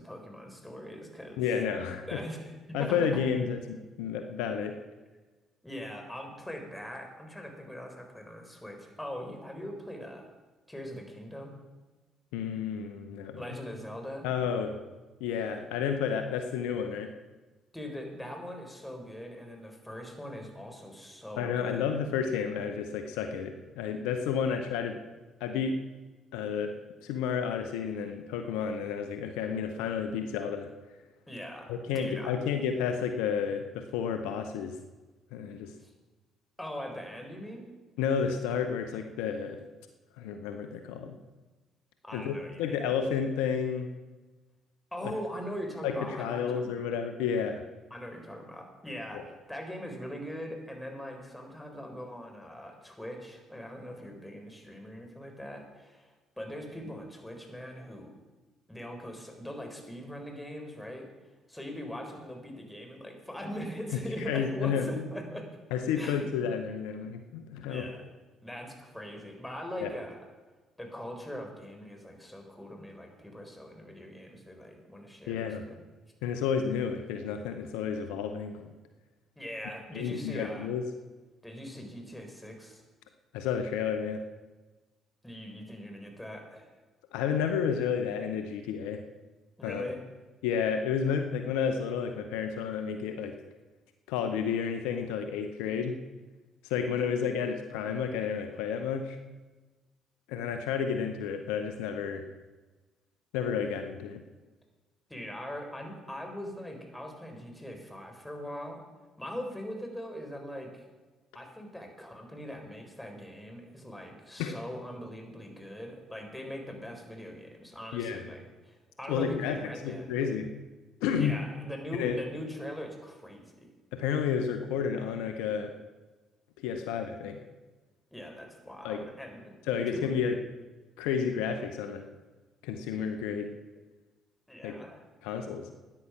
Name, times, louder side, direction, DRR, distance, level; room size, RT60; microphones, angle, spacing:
voice 1, 0.0-1.4 2.1-3.2 5.6-10.3 10.7-11.6 13.4-14.3 17.7-21.8 24.4-24.6 31.3-32.3 35.8-35.9 36.6-37.7 42.0-42.9 44.9-46.8 47.9-58.1 58.7-61.1 61.5-65.5 66.0-66.3 67.7-68.0 68.4-70.2 70.8-75.8 79.4-80.7 81.4-82.8 85.2-86.7 89.6-90.1 96.8-97.0 105.1-108.8 109.2-110.8 111.3-120.3 121.2-123.5 128.1-130.1 134.5-135.0, equal, 10° left, 3 dB, 4.2 m, -41 dB
voice 2, 1.4-2.2 2.7-4.7 12.3-13.4 14.2-14.8 15.2-17.1 21.4-25.0 25.4-25.8 26.3-26.7 27.0-30.7 31.7-34.8 35.3-35.7 38.0-39.6 40.2-41.2 42.1-43.9 45.0-45.1 45.8-47.6 49.1-49.2 63.9-64.0 64.3-64.9 65.7-67.8 69.8-69.9 75.3-75.6 76.2-78.7 79.9-80.8 83.3-84.2 87.1-89.0 89.6-89.8 90.4-93.4 94.1-96.0 96.6-99.2 100.3-102.2 103.3-104.2 114.4-114.5 117.9-118.2 119.1-119.6 119.8-120.5 121.0-121.4 121.9-122.2 123.9-125.7 126.6-127.4 128.8-129.0 129.7-130.4 131.0-132.1 132.6-133.6 134.6-134.8 135.2-135.7, left 7 dB, 80° left, 7 dB, 0.9 m, -31 dB
13.5 x 9.7 x 5.9 m, 1.2 s
hypercardioid pair, 55°, 0 cm